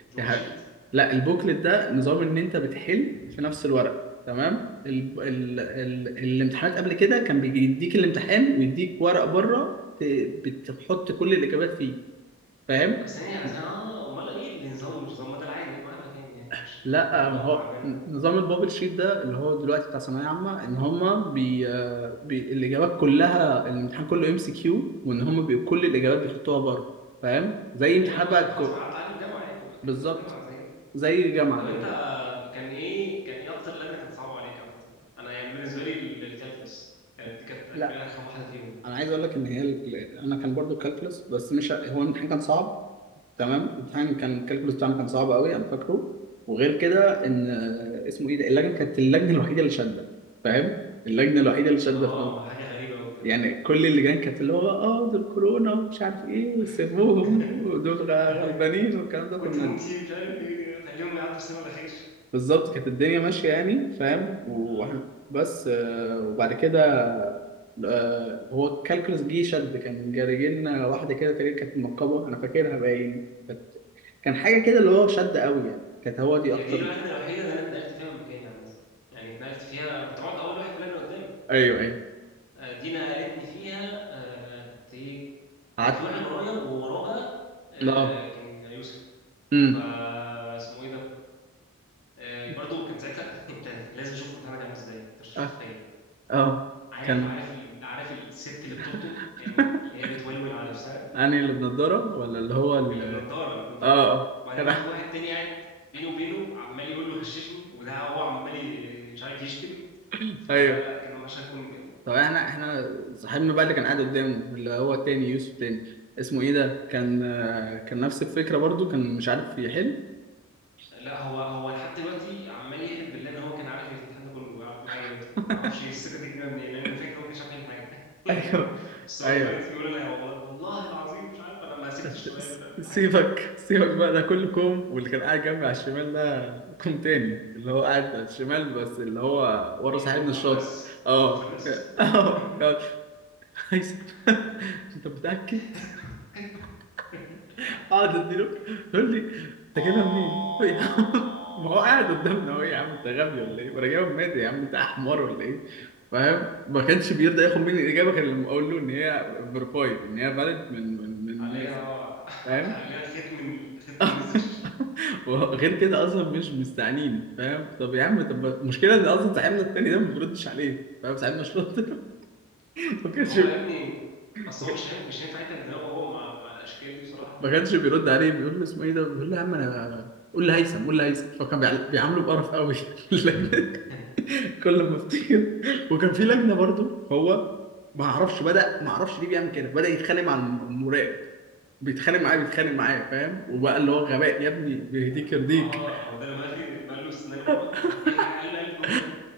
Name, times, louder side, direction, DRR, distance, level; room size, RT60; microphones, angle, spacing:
voice 1, 0.1-0.4 13.0-17.9 28.0-30.7 31.6-36.8 37.2-38.8 51.9-53.3 56.5-56.9 57.9-58.6 59.4-62.0 64.6-64.8 76.5-78.7 79.1-81.3 82.5-84.6 84.9-85.2 85.8-87.3 87.7-89.0 89.7-91.1 92.2-95.8 96.9-99.6 99.9-101.0 102.9-104.1 104.5-105.5 105.9-109.8 110.5-111.9 120.9-128.0 128.2-133.0 139.9-140.8 141.2-141.7 145.5-146.6 153.3-153.5 161.4-164.6 172.9-174.0 174.4-177.9 183.3-183.4 195.1-195.2 195.5-199.0, left 1 dB, 75° left, -3 dB, 1.6 m, -35 dB
voice 2, 0.9-3.1 3.4-3.9 4.3-9.7 10.0-12.0 12.7-13.0 13.4-13.5 16.5-26.8 27.2-28.7 29.8-30.2 30.9-31.9 37.7-37.9 38.8-42.7 43.4-46.1 46.5-50.0 50.4-50.8 51.1-52.3 53.2-59.7 62.3-65.0 65.3-67.4 67.8-73.2 73.5-73.6 74.2-76.9 81.5-82.0 85.8-86.0 87.8-88.1 89.5-89.8 95.4-95.5 96.3-96.6 97.0-97.3 98.8-100.1 101.1-103.2 103.8-104.2 104.6-104.8 110.1-110.8 112.1-115.8 116.2-120.0 120.8-120.9 124.9-125.1 125.4-125.7 128.3-128.6 129.2-129.5 132.0-132.1 132.8-140.6 141.1-142.9 143.6-143.9 144.3-145.7 147.6-151.3 151.6-161.7 162.5-162.7 164.0-164.5 164.8-170.8 171.0-172.0 172.8-173.5 174.4-174.7 177.4-183.6 184.3-187.4 187.9-191.1 191.8-195.7 197.5-198.3 198.8-199.0, right 4 dB, 35° right, 9 dB, 0.3 m, -24 dB
sound 1, 149.7-154.1, right 2 dB, 60° left, 0.8 m, -35 dB
9.1 x 3.4 x 4.1 m, 1.3 s
head